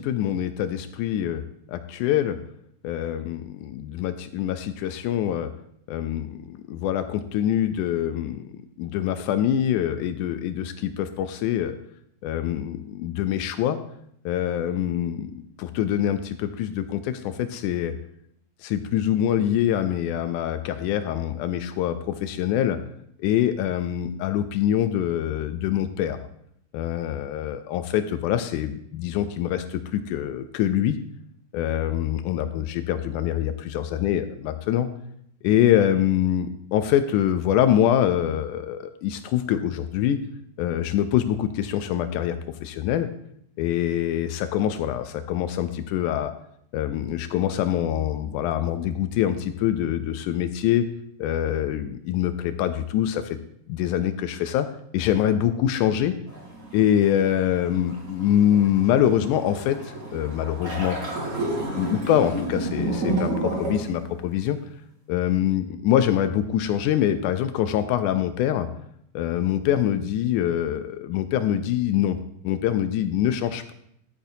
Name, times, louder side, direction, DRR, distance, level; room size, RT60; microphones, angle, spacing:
voice 1, 0.0-1.4 1.7-2.4 2.8-5.5 5.9-8.5 8.8-11.8 12.2-13.8 14.3-17.9 18.6-22.8 23.2-26.2 26.7-31.0 31.5-34.9 35.4-40.2 40.6-43.1 43.6-46.3 46.7-50.9 51.2-53.4 53.7-54.7 54.9-56.2 56.7-61.0 61.6-64.6 65.1-68.7 69.2-72.2 72.4-73.7, left 11 dB, 85° left, 10 dB, 1.8 m, -24 dB
sound 1, 56.3-63.9, right 2 dB, 25° right, 3.1 m, -31 dB
12.5 x 8.6 x 2.7 m, 0.71 s
omnidirectional pair, 4.1 m